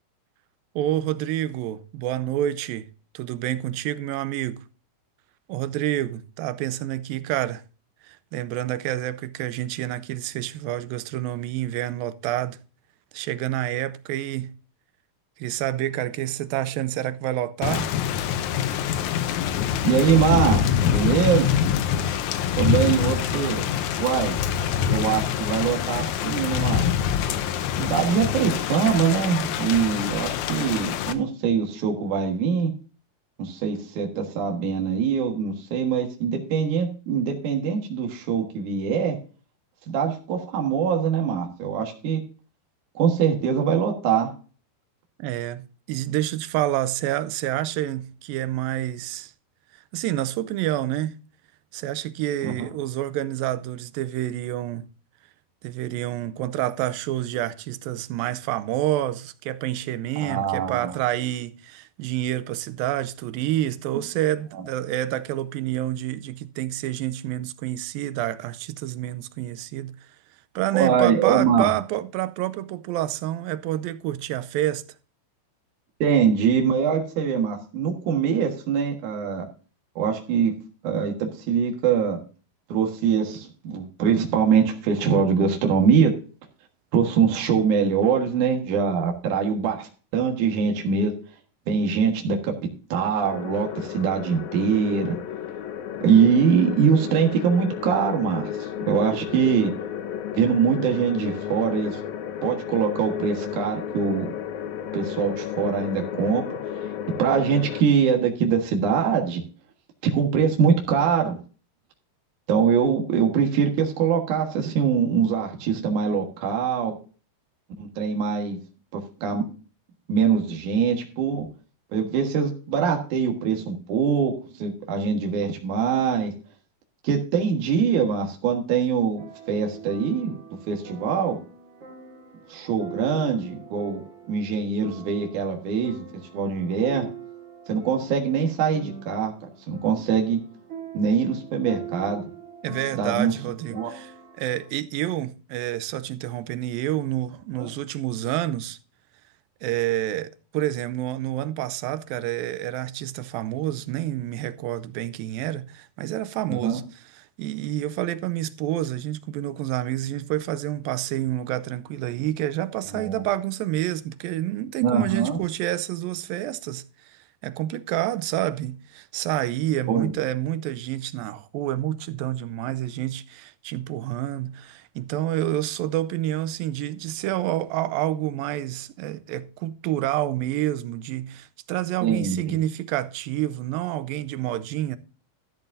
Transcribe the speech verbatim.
Ô Rodrigo, boa noite. Tudo bem contigo, meu amigo? Ô Rodrigo, tava pensando aqui, cara, lembrando daquelas épocas que a gente ia naqueles festivais de gastronomia, inverno lotado. Tá chegando a época e queria saber, cara, o que você tá achando? Será que vai lotar? E aí, Márcio, beleza? Tô bem, e você? Uai, eu acho que vai lotar sim, né, Márcio? Cidade já fez fama, né? E eu acho que, eu não sei o show que vai vir, não sei se você tá sabendo aí, eu não sei, mas independente, independente do show que vier, a cidade ficou famosa, né, Márcio? Eu acho que com certeza vai lotar. É, e deixa eu te falar, você a- você acha que é mais, assim, na sua opinião, né? Você acha que Aham. os organizadores deveriam Deveriam contratar shows de artistas mais famosos, que é para encher mesmo, que é para Ah, atrair dinheiro para a cidade, turista, ou você é, da- é daquela opinião de, de que tem que ser gente menos conhecida, ar- artistas menos conhecidos, para, né, uai, ô para Márcio. a própria população é poder curtir a festa. Entendi, mas olha que você vê, Márcio. No começo, né, ah, eu acho que a Itapecerica trouxe esse, principalmente o Festival de Gastronomia, trouxe uns shows melhores, né? Já atraiu bastante gente mesmo. Vem gente da capital, lota a cidade inteira. E, e os trem ficam muito caro, Márcio. Eu acho que vendo muita gente de fora, eles pode colocar o preço caro que o pessoal de fora ainda compra. E para a gente que é daqui da cidade, fica um preço muito caro. Então eu, eu prefiro que eles colocassem assim, um- uns artistas mais local, um trem mais para ficar menos gente, para ver se eles barateiam o preço um pouco, se a gente diverte mais. Porque tem dia, mas quando tem o festa aí, do festival, show grande, igual o Engenheiros veio aquela vez, no Festival de Inverno, você não consegue nem sair de carro, cara. Você não consegue nem ir no supermercado. É Cidade não verdade, Rodrigo. suporta. É, e eu, é, só te interrompendo, e eu, no- nos últimos anos, É, por exemplo, no, no ano passado, cara, é- era artista famoso, nem me recordo bem quem era, mas era famoso. Aham. E, e eu falei pra minha esposa, a gente combinou com os amigos, a gente foi fazer um passeio em um lugar tranquilo aí, que é já pra sair da bagunça mesmo, porque não tem como a gente Aham. curtir essas duas festas. É complicado, sabe? Sair, é Pois, muita, é muita gente na rua, é multidão demais, é gente te empurrando. Então, eu, eu sou da opinião, assim, de, de ser al- al- algo mais é, é, cultural mesmo, de, de trazer alguém entendi. significativo, não alguém de modinha.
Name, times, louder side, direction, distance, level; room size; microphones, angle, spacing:
voice 1, 0.8-2.9 3.1-4.6 5.5-7.6 8.0-12.6 13.1-14.6 15.4-17.9 45.2-49.3 49.9-51.1 51.7-54.9 55.6-70.1 70.6-74.9 142.6-148.8 149.6-156.8 157.2-185.0, right 14 dB, 80° right, 2.3 m, -28 dB
Thunder / Rain, 17.6-31.1, left 9 dB, 85° left, 1.6 m, -25 dB
voice 2, 19.8-21.6 22.6-23.6 24.0-24.4 24.9-26.8 27.8-32.7 33.4-39.2 39.9-42.2 43.0-44.3 52.4-52.7 60.2-60.9 70.7-71.7 76.0-79.5 80.0-80.5 80.8-82.2 82.7-86.2 86.9-91.1 91.7-92.5 92.9-95.2 96.0-99.7 100.3-102.0 102.4-104.3 104.9-106.4 106.8-106.9 107.2-109.4 110.0-111.4 112.5-117.0 117.8-118.6 118.9-119.5 120.1-121.5 121.9-126.3 127.0-130.4 130.7-131.4 132.5-134.0 134.3-136.0 136.3-137.1 137.7-139.3 139.7-140.4 140.9-142.2 142.9-143.3 143.7-143.9 147.6-147.7 156.5-156.8 162.9-163.2 164.8-165.4 169.9-170.1 182.0-182.4, right 7 dB, 60° right, 2.7 m, -23 dB
sound 1, 93.2-107.8, left 9 dB, 70° left, 1.9 m, -33 dB
sound 2, 129.2-144.7, right 6 dB, 40° right, 2.1 m, -43 dB
13.5 x 10.0 x 2.6 m
omnidirectional pair, 4.4 m